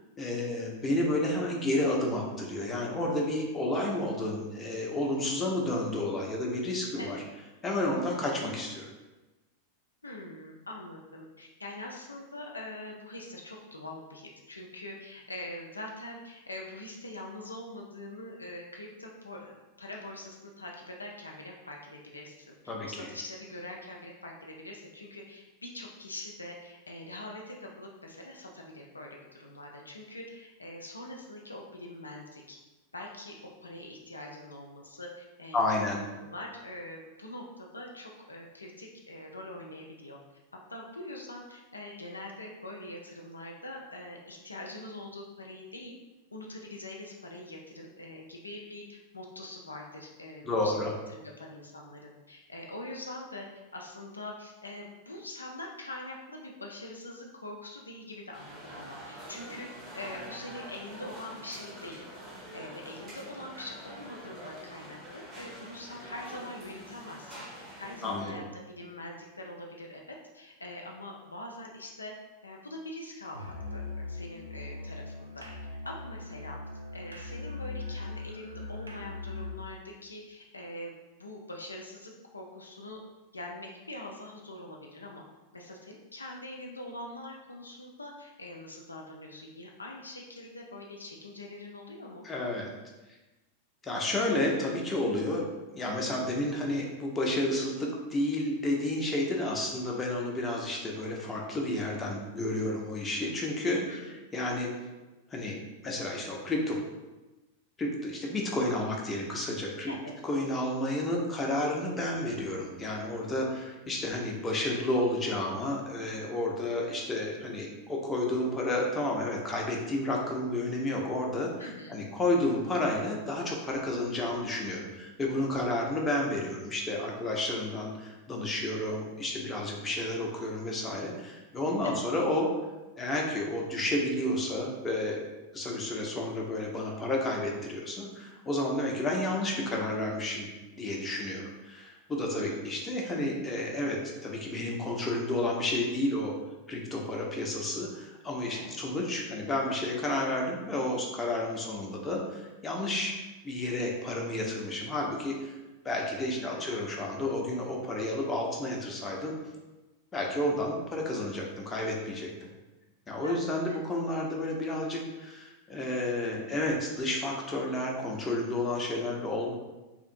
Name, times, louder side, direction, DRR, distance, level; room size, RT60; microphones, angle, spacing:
voice 1, 0.2-7.2 7.6-8.9 22.7-22.9 35.5-36.0 50.4-50.9 68.0-68.4 92.2-92.7 93.8-104.0 104.3-104.7 105.3-105.6 105.8-106.8 107.8-109.9 110.2-132.5 133.0-135.2 135.5-140.5 140.7-146.4 146.7-153.2 153.4-155.6 155.8-159.3 160.1-162.5 163.1-169.5, left 1 dB, 15° left, -1 dB, 0.6 m, -31 dB
voice 2, 10.0-32.6 32.9-33.3 33.6-35.8 36.1-40.2 40.7-45.9 46.3-50.9 51.2-53.5 53.7-59.7 59.9-62.0 62.5-67.4 67.8-70.0 70.3-72.1 72.4-73.8 74.1-75.5 75.9-76.6 76.9-80.9 81.2-83.0 83.3-85.2 85.5-92.3 103.8-104.1 109.9-110.1 121.6-122.0 131.8-132.1 142.4-142.6 148.5-148.7 156.3-156.7 163.2-163.4 163.7-163.8, left 1 dB, 80° left, 0 dB, 0.3 m, -43 dB
sound 1, 58.3-68.2, equal, 25° right, 0.8 m, -45 dB
Musical instrument, 73.3-79.6, left 3 dB, 80° right, 0.4 m, -40 dB
2.8 x 2.4 x 2.6 m, 1.1 s
figure-of-eight pair, 90°, 0 cm